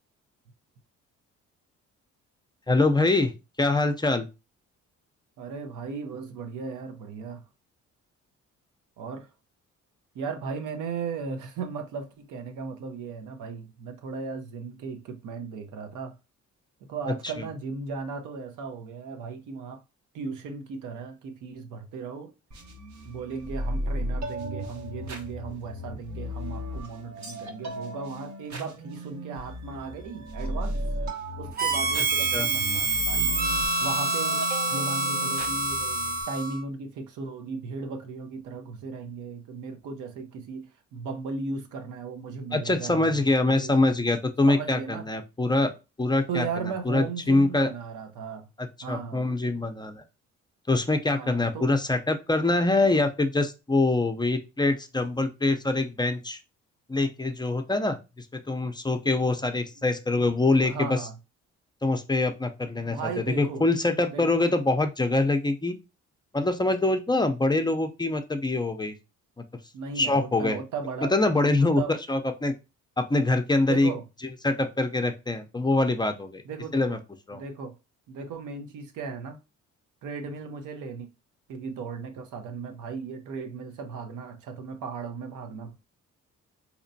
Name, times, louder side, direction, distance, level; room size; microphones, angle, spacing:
voice 1, 2.7-3.3 3.6-4.3 32.3-32.5 42.5-45.7 46.0-47.7 48.6-50.0 50.7-56.4 56.9-61.0 61.8-65.8 66.3-68.9 70.0-70.6 71.1-72.5 73.0-73.9 74.4-76.4 76.7-77.0 77.3-77.4, left 2 dB, 15° left, 0.5 m, -24 dB
voice 2, 5.4-7.4 9.0-9.3 10.1-16.2 16.9-19.8 20.1-22.3 23.0-30.8 31.4-34.4 34.7-43.7 44.5-45.1 46.3-48.5 48.8-49.3 51.1-51.7 59.8-59.9 60.6-61.2 62.8-63.6 64.1-64.2 69.7-71.1 71.8-71.9 73.6-74.0 76.4-77.0 77.3-77.8 78.1-79.4 80.0-81.1 81.5-85.8, right 5 dB, 85° right, 0.8 m, -36 dB
sound 1, 22.5-36.2, right 1 dB, 65° right, 1.1 m, -35 dB
Harmonica, 31.6-36.6, right 2 dB, 30° right, 0.7 m, -26 dB
4.2 x 2.9 x 2.6 m
cardioid pair, 90°, 30 cm